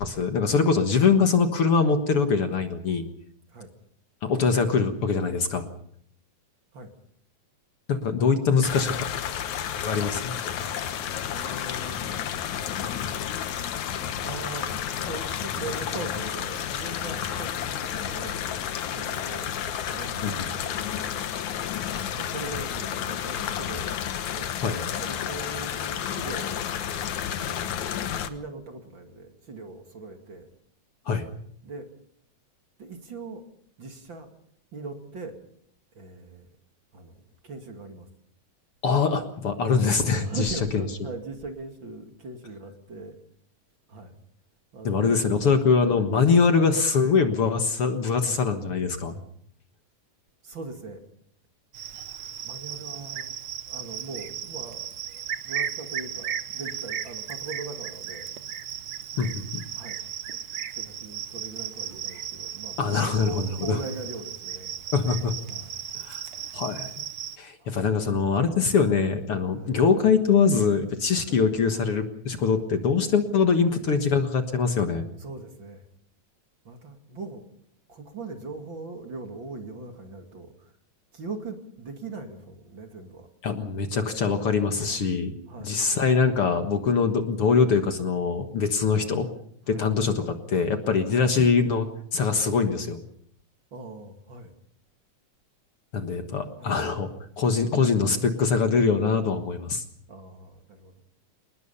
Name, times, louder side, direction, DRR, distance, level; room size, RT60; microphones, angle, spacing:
voice 1, 0.0-3.1 4.2-5.7 7.9-8.9 9.8-10.3 20.2-20.5 24.6-24.9 31.1-31.3 38.8-40.9 44.8-49.2 59.2-59.6 62.8-63.8 64.9-65.3 66.0-66.2 66.5-67.0 67.4-75.1 83.4-85.3 85.6-89.3 89.7-93.0 95.9-97.1 97.4-99.8, left 5 dB, 55° left, 6 dB, 2.2 m, -23 dB
sound 1, 8.6-28.3, left 9 dB, 80° left, 2.6 m, -31 dB
voice 2, 11.3-12.1 14.2-18.5 18.9-19.5 19.9-20.9 22.2-23.9 24.3-24.5 25.0-26.8 27.4-30.5 31.6-31.9 32.8-33.4 33.8-34.3 34.7-35.4 36.0-36.5 36.9-37.1 37.4-38.1 40.2-43.2 43.9-44.1 44.7-45.0 45.4-45.5 50.4-51.0 52.4-53.3 53.7-58.3 59.2-59.3 59.7-60.0 60.8-64.7 65.5-65.7 66.5-66.7 67.6-67.8 69.6-69.7 71.3-71.4 73.7-73.8 75.2-75.8 76.6-77.4 77.9-80.5 81.1-83.3 84.7-85.0 85.5-85.8 86.9-87.0 89.7-89.8 91.1-91.2 93.7-94.5 96.6-96.7 100.1-100.9, right 3 dB, 40° right, 4 dB, 2.7 m, -40 dB
Cricket, 51.7-67.4, right 9 dB, 70° right, 1.0 m, -36 dB
27.5 x 20.0 x 5.6 m, 0.65 s
omnidirectional pair, 3.4 m